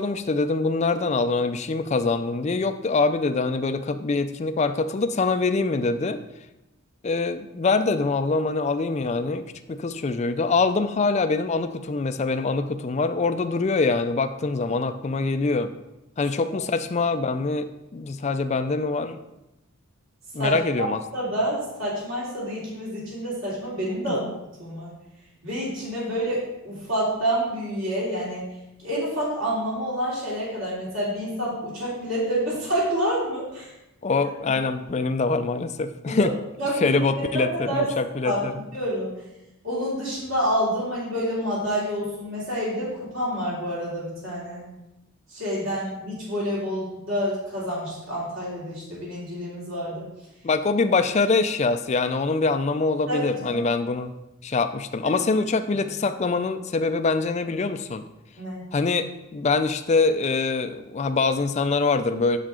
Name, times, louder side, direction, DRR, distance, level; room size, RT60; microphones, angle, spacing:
voice 1, 0.0-6.2 7.0-15.7 16.2-19.2 20.3-21.0 24.1-24.2 34.0-36.3 36.8-38.5 50.4-54.1 54.4-58.1 58.7-62.4, left 3 dB, 30° left, 10 dB, 0.3 m, -24 dB
voice 2, 20.4-24.2 24.6-24.9 25.4-28.5 28.8-33.7 34.4-34.6 36.1-36.3 36.6-37.2 37.5-37.9 38.2-38.4 38.7-39.2 39.6-44.7 45.3-50.0 53.1-53.6 58.4-58.7, equal, 60° right, -7 dB, 2.9 m, -28 dB
7.4 x 6.5 x 3.7 m, 0.93 s
head